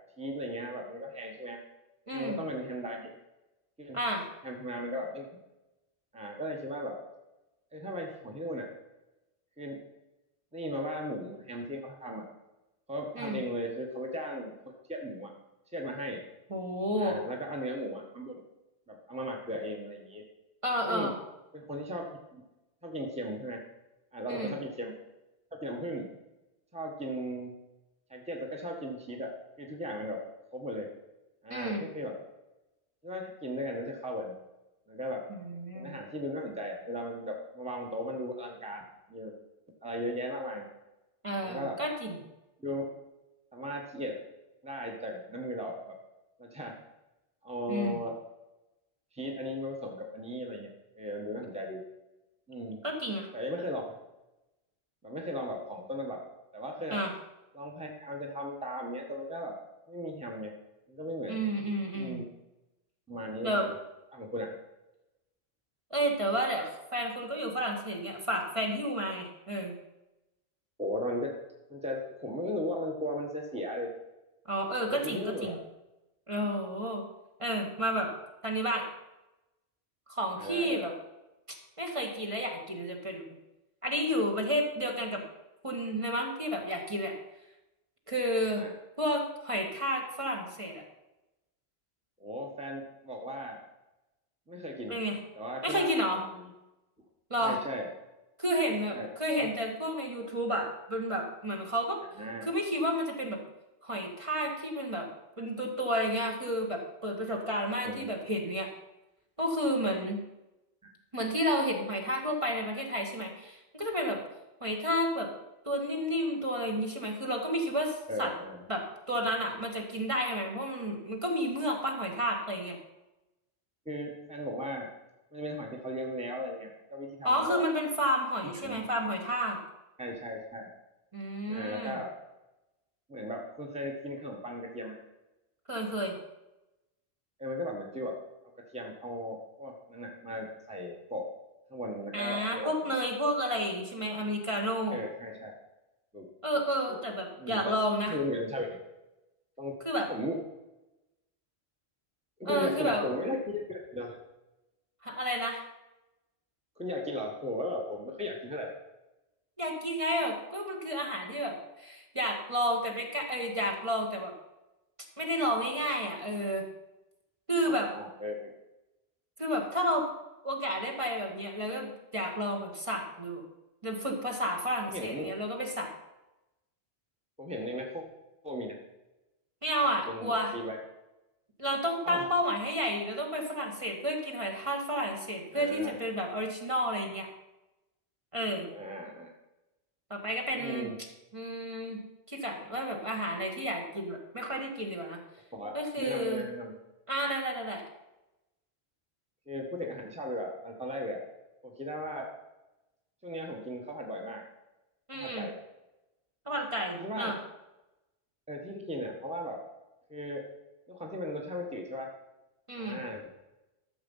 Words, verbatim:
ชีสอะไรเงี้ยแบบมันก็แพงใช่ไหมอืมมันก็ต้องเป็นแฮมไดคืออ่าแฮมทำงานมันก็แบบเร่งด่วนอ่าก็เลยคิดว่าแบบเออถ้าไปของที่นู่นอ่ะคือได้ยินมาว่าหมูแฮมที่เขาทำอ่ะเขาอืมทำเองเลยคือเขาไปจ้างคนเชือดหมูอ่ะเชือดมาให้โอ่าหแล้วก็เอาเนื้อหมูอ่ะมาบดแบบเอามาหมักเกลือเองอะไรอย่างนี้เออเออซึ่งเป็นคนที่ชอบกินชอบกินเค็มใช่ไหมอ่าเราเป็นคนชอบกิอืมนเค็มชอบกินน้ำผึ้งชอบกินแครกเก็ตแล้วก็ชอบกินชีสอ่ะคือทุกอย่างมันแบบครบหมดเลยอ่าอืมก็คือแบบคิดว่าถ้ากินด้วยกันน่าจะเข้ากันแล้วก็แบบอืเป็นอาหารมที่ดูน่าสนใจอ่ะเวลามันแบบมาวางบนโต๊ะมันดูอลังการอะมีแบบอะไรเยอะแยะมากมายเออแล้วก็แบบก็จริงดูสามารถคิดเอทได้จากน้ำมือเราอะแบบเราจะเอาอืมชีสอันนี้มาผสมกับอันนี้อะไรเงี้ยเออมันดูน่าสนใจดีอืมก็จริงอ่ะแต่ยังไม่เคยลองแบบไม่เคยลองแบบของต้นฉบับแต่ว่าเคยแบบอ่าลองพยายามจะทำตามอย่างเงี้ยแต่มันก็แบบไม่มีแฮมไงมันก็ไม่เหมือนอืมอืมอืมอืมประมาณนี้ปแต่ ระมาณนี้อ่ะของคุณอ่ะเอ้ยแต่ว่าเนี่ยแฟนคุณก็อยู่ฝรั่งเศสเงี้ยฝากแฟนหิ้วมาไงเออโหตอนนก็มันจะผมไม่รู้ว่ามันกลัวมันจะเสียเลยอ๋อเออก็จริงก็จริงโอ้โหเออมาแบบทางนี้บ้างของที่แบบไม่เคยกินแล้วอยากกินจะเป็นอันนี้อยู่ประเทศเดียวกันกับคุณเลยมั้งที่แบบอยากกินอ่ะคืออ่าพวกหอยทากฝรั่งเศสอ่ะโอ้แฟนบอกว่าไม่เคยกินเป็นไงแต่ว่าไม่ที่บ้านเคยกินเหรอ ทำอะไรอย่างงี้หรอใช่ใช่คือเห็นแบบใช่เคยเห็นแต่พวกใน YouTube อะเป็นแบบเหมือนเขาก็อ่คือไม่าคิดว่ามันจะเป็นแบบหอยทากที่เป็นแบบเป็นตัวตัวอะไรเงี้ยคือแบบเปิดประสบการณ์มากที่แบบเออเห็นเนี่ยก็คือเหมือนเหมือนที่เราเห็นหอยทากทั่วไปในประเทศไทยใช่ไหมมันก็จะเป็นแบบหอยทากแบบตัวนิ่มๆตัวอะไรอย่างงี้ใช่ไหมคือเราก็ไม่คิดว่าเออสัตว์เออแบบตัวนั้นอะมันจะกินได้ยังไงเพราะมันมันก็มีเมือกป้าหอยทากอะไรเงี้ยคือแฟนบอกว่ามันจะเป็นหอยที่เขาเลี้ยงไปแล้วอะไรเงี้ยแล้วก็วิธีอ๋อทำมันก็คือมันเป็นฟาร์มหอยใช่ไหมฟาร์มหอยทากใช่ใช่ใช่อืเออแล้วก็ม เหมือนแบบคุณเคยกินขนมปังกระเทียมไหม เคยเคยเออมันก็แบบเหมือนฟีลแบบเอากระเทียมเอาพวกนั้นน่ะมาใส่โปะข้างบนแล้วอ่าก็แบบเอาออกมาพวกเนยพวกอะไรอย่างงี้ใช่ไหมอเมริกาโน่เออใช่ใช่ถูกเออเออถูกแต่แบบอยากอืมแต่ลองนะไม่รู้เหมือนกันใช่ไหมต้องคือแบบผมเออคุณอยากกินเหรอคือแบบผมไม่น่ากินเนาะอะไรนะคุณอยากกินเหรอผมว่าแบบผมไม่ค่อยอยากกินเท่าไหร่อยากกินไงแบบก็มันคืออาหารที่แบบอยากลองแต่ไม่กล้าเอออยากลองแต่แบบไม่ได้ลองง่ายๆอ่ะเออคืออ่าแบบเออเออคือแบบถ้าเราโอกาสได้ไปแบบเนี้ยแล้วก็อยากลองแบบสักดูจะฝึกภาษาฝรั่งเศเห็นสอย่างเงี้ยแล้วก็ไปสักผมเห็นในแมคโครมีนะไม่เอาอ่ะแต่คุณกลัว ฟีดไว้เราต้องตั้งเป้าหอ้าวมายให้ใหญ่เราต้องไปฝรั่งเศสเพื่อกินหอยทากฝรั่งเศสอ่เพื่อที่จะเป็นาแบบออริจินอลอะไรเงี้ยเอออ่าอ่าต่อไปก็เป็นอืมอืมคิดก่อนว่าแบบอาหารอะไรที่อยากกินแบบไม่ค่อยได้กินดีกว่านะขอก็คือแนะนำได้ไหมแนะนำอ่าได้ได้ได้ได้คือพูดถึงอาหารที่ชอบดีกว่าอันตอนแรกเลยอะผมคิดได้ว่าช่วงเนี้ยผมกินข้าวผัดบ่อยมากอืมข้าวผัดไก่ ข้าวมันไก่ผมคิดว่าอ่าเออที่กินอ่ะเพราะว่าแบบคือด้วยความที่มันรสชาติมันจืดใช่ป่ะอ่าอืม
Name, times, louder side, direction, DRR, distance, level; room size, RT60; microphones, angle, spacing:
voice 1, 0.2-1.6 2.1-3.1 3.8-4.0 4.4-5.3 6.1-7.0 7.7-8.7 9.6-9.8 10.5-12.3 12.9-15.3 15.7-16.2 17.0-18.3 18.9-20.2 20.9-21.1 21.5-22.4 22.8-23.6 24.1-24.9 25.6-26.1 26.7-27.5 28.1-29.3 29.6-30.2 30.5-30.9 31.4-32.2 33.0-34.3 34.9-35.3 35.7-38.8 39.1-39.3 39.8-40.7 41.4-41.8 42.6-42.9 43.5-44.2 44.6-46.0 46.4-46.8 47.4-48.1 49.1-50.7 51.0-51.8 52.5-52.8 53.3-53.8 55.0-56.2 56.5-57.0 57.5-59.5 59.9-60.5 60.9-61.4 61.9-62.2 63.1-63.8 64.1-64.5 70.8-71.3 71.7-73.9 74.8-75.6 80.4-80.8 88.6-88.7 92.2-93.6 94.5-95.0 95.3-96.5 97.4-97.9 98.9-99.5 102.2-102.5 107.8-108.1 118.1-118.6 123.8-124.9 125.3-127.6 128.6-128.8 130.0-130.7 131.5-132.1 133.1-135.0 137.4-138.1 138.7-141.3 141.7-142.7 144.9-145.5 146.1-146.3 146.9-147.0 147.4-147.7 148.1-148.8 149.6-149.7 150.1-150.4 152.4-154.2 156.8-158.7 167.6-168.5 174.9-175.3 177.4-178.0 178.4-178.8 180.1-180.8 182.0-182.3 185.5-186.0 188.7-189.3 190.6-191.0 195.5-196.7 199.5-201.2 201.6-202.3 203.2-204.4 205.1-205.6 207.0-207.4 208.5-209.6 210.1-210.5 210.9-212.1 212.8-213.2, equal, 5° right, 1 dB, 1.5 m, -37 dB
voice 2, 2.1-2.4 3.9-4.2 13.1-13.4 16.5-17.2 20.6-21.2 24.3-24.5 31.5-31.8 35.3-35.9 41.2-42.2 47.7-48.0 52.8-53.3 56.9-57.1 61.3-62.2 63.4-63.7 65.9-69.7 74.5-75.6 76.3-77.0 77.4-78.1 78.4-78.9 80.1-80.9 81.8-83.2 83.8-85.2 85.6-87.2 88.1-88.7 89.0-90.8 94.9-95.2 95.6-96.2 97.3-97.6 98.4-102.0 102.5-103.4 103.8-105.1 105.4-108.7 109.4-110.2 111.1-114.2 114.6-115.3 115.7-118.3 118.7-122.8 127.2-129.6 131.1-132.0 135.7-136.2 142.1-145.0 146.4-148.2 149.9-150.1 152.5-153.1 155.0-155.6 159.6-164.3 165.2-166.7 167.5-167.9 169.4-170.1 170.4-173.4 173.8-175.9 179.6-180.5 181.6-187.3 188.3-188.7 190.1-190.9 191.3-192.0 192.3-195.2 195.7-196.4 197.1-197.8 205.1-205.5 206.5-207.4 212.7-213.0, equal, 30° right, 0 dB, 1.8 m, -31 dB
13.0 x 7.3 x 5.6 m, 0.98 s
omnidirectional pair, 1.1 m